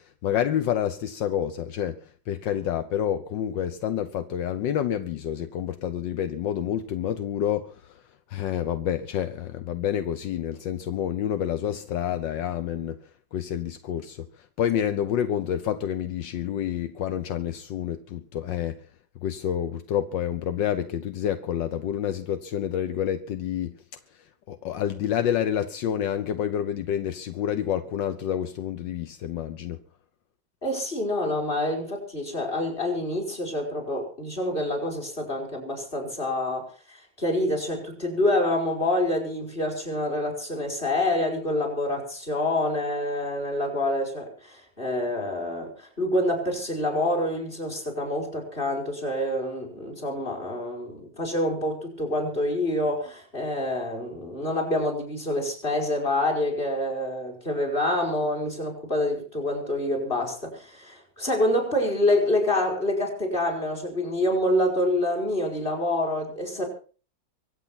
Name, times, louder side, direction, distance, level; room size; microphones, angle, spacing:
voice 1, 0.0-8.0 8.3-13.0 13.3-18.8 19.1-23.7 24.1-29.8, left 10 dB, 80° left, 1.6 m, -28 dB
voice 2, 30.6-66.7, left 1 dB, 25° left, 5.7 m, -27 dB
24.0 x 8.5 x 5.9 m
omnidirectional pair, 2.0 m